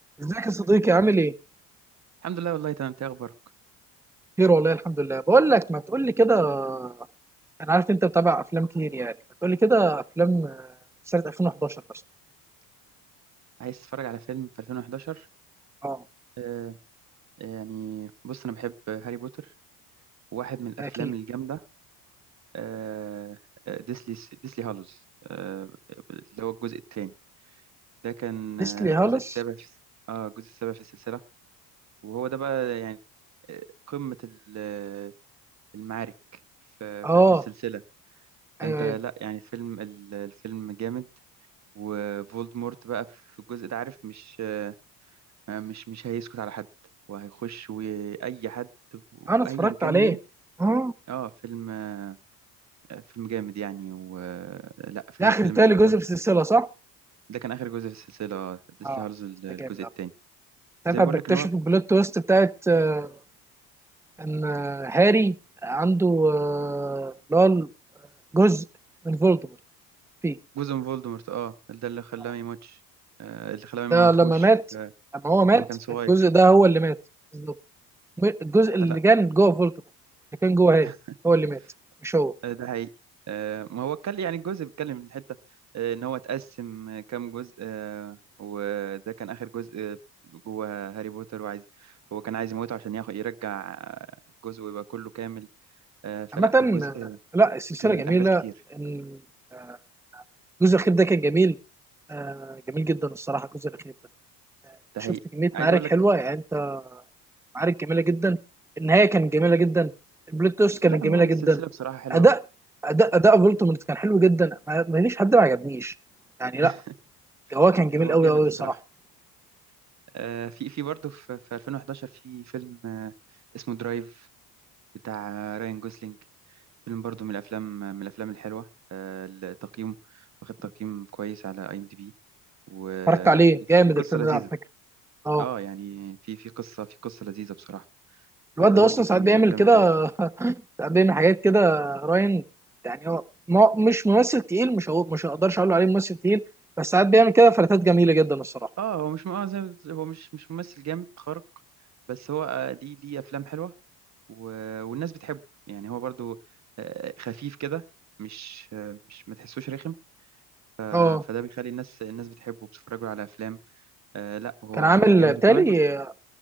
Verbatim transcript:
ازيك يا صديقي؟ عامل ايه؟ الحمد لله، والله تمام. إنت إيه اخبارك؟ خير والله الحمد لله. بقول لك، ما تقول لي كده. انا عارف انت بتابع افلام كتير، يعني ما تقول لي كده افلام آه، سنة ألفين وحداشر مثلا. عايز تتفرج على فيلم في ألفين وحداشر؟ اه. آه يعني بص، انا بحب هاري بوتر. واحد من الافلام اكيد. الجامده. آه آه، ديسلي ديسلي هالوز، آه اللي هو الجزء الثاني. ده كان آه، ليسلي الجزء هالس. السابع في اه الجزء السابع في السلسله. وهو ده بقى يعني آه، قمه ال- المعارك في في في اه. السلسله. فانت ايوه ايوه. لا يعني الفيلم ال- الفيلم جامد. وفولدمورت بقى في الجزء ده، عارف، مش آه، آه، مش مش هيسكت على حد، وهيخش وأي حد انا وأيا اتفرجت كان مين. عليه. اه. اه فيلم آه، فيلم جامد يعني. ولا ده فيلم اخر فيلم تالي جزء في السلسلة صح؟ ده كان آخر جزء في السلسلة، ديسلي اه. هارز ده جامد الجزء أوي. التاني. زي ساعتها ما بقول لك إن هو. بكتشف البلوت تويست بتاعت آه، ان آه، هاري عنده آه، اللي هو جزء من فولدمورت فيه. جزء من فولدمورت، اه ده اللي خلاه ما يموتش. آه، اللي خلاه ما ده لما يموتهوش مات، آه، لما هو لما مات كان الجزء صغير. ده هو اللي مات بالظبط. الجزء اللي فلا كان جوه فولتمور، اللي كان جوه هاري، هو اللي مات مش هو. آه، ده حقيقي. آه، ما هو اتكلم يعني الجزء بيتكلم من حتة آه، ان هو اتقسم آه، كام جزء، آه، وده كان اخر جزء جوه هاري بوتر. وعايز هو كان عايز يموته عشان ياخد يرجع آه، جزء ويبقى كله كامل. آه، فلا عامة الجزء آه، لا السلسلة فيه احداث جميلة. كتير. ال- آه، الجزء الأخير ده كان جميل. آه، جميل جدا الصراحة الجزء الأخير ده. ده شفت حقيقي. كمية عايز اقول معارك لك. حلوة يعني أنت. معارك جميلة جدا. النهاية كانت جميلة جدا. البلوت تويست لا كانت جميلة هو جدا. السلسلة بصراحة حلوة قوي. أداء أداء أداء فولتمورت كان حلو جدا. ما ما فيش حد ما عجبنيش يعني. لا، هو كان جميل هو قوي قوي جامد الصراحة. بصراحة. آه، في في برضه في في ألفين وحداشر في فيلم آه، اسمه درايف، بتاع راين جوسلينج. فيلم برضو من الافلام من الافلام الحلوه. آه، التقييم واخد تقييم كويس على اي ام دي بي. اتفرجت عليه، وفي جامد قصه الفيلم ده على لذيذه. فكرة. اه. اه يعني في في قصه في قصه لذيذه بصراحه. الواد فده ده اصلا برضو ساعات كان من بيعمل الافلام كده. الحلوه. ساعات بيعمل حاجات كده. راين. يعني هو ما- مش ممثل تقيل، مش هو مش هقدرش اقول عليه ممثل تقيل. بس ساعات بيعمل كده فلاتات جميله جدا الصراحه. اه هو مش اه زي زي- هو مش مش ممثل جامد خارق. بس هو آه، ليه ليه افلام حلوه. و... والناس بتحبه يعني. هو برضو آه، خفيف كده، مش آه، مش ما تحسوش رخم. ف... اه. فده بيخلي الناس الناس بتحبه وبتتفرجوا على افلام. آه لا كان هو عامل جامد وكمان. بالتالي.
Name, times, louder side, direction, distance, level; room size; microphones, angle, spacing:
voice 1, 0.2-1.3 4.4-6.9 7.6-9.1 9.4-10.7 11.1-11.8 15.8-16.0 20.8-21.1 28.6-29.3 37.0-37.4 38.6-38.9 49.3-50.2 50.6-50.9 55.2-56.7 58.8-59.0 59.6-59.7 60.9-63.1 64.2-65.3 65.6-67.7 68.3-68.7 69.0-69.4 70.2-70.4 73.9-74.6 75.2-75.7 76.1-77.0 77.3-77.5 78.2-79.7 80.4-80.9 81.2-81.6 82.0-82.3 96.3-96.9 97.3-98.4 98.8-99.2 99.5-99.8 100.1-100.2 100.6-101.6 102.1-103.7 105.4-106.8 107.5-108.4 108.8-109.9 110.3-111.6 112.1-112.4 112.8-115.9 116.4-116.7 117.5-118.6 133.1-134.4 135.2-135.4 138.6-142.4 142.8-143.2 143.5-146.4 146.8-148.5 160.9-161.2 164.8-166.0, right 3 dB, 5° right, 0.6 m, -20 dB
voice 2, 2.2-3.3 13.6-15.3 16.4-16.8 17.4-19.5 20.3-21.6 22.5-23.4 23.7-25.0 25.3-25.7 26.1-27.1 28.0-29.7 30.1-31.2 32.0-33.0 33.5-35.1 35.7-36.1 36.8-37.1 37.6-37.8 38.6-41.1 41.7-43.2 43.5-44.7 45.5-46.7 47.1-50.2 51.1-52.2 52.9-56.0 57.3-60.1 60.9-61.5 70.5-72.8 73.2-74.9 75.5-76.2 78.8-79.0 80.8-80.9 82.4-82.9 83.3-85.2 85.7-90.0 90.3-94.1 94.4-95.5 96.0-97.2 97.8-98.5 104.9-105.2 105.5-105.9 110.8-112.3 116.6-116.9 117.5-117.6 118.0-118.8 120.1-123.1 123.5-124.3 125.0-126.2 126.9-132.1 132.7-133.4 134.0-134.5 135.4-137.8 138.6-139.9 148.8-151.4 152.1-153.7 154.3-155.4 155.7-156.4 156.8-157.8 158.2-160.0 160.8-163.6 164.1-165.7, right 10 dB, 35° right, 0.9 m, -34 dB
23.0 x 13.5 x 2.3 m
hypercardioid pair, 65°, 49 cm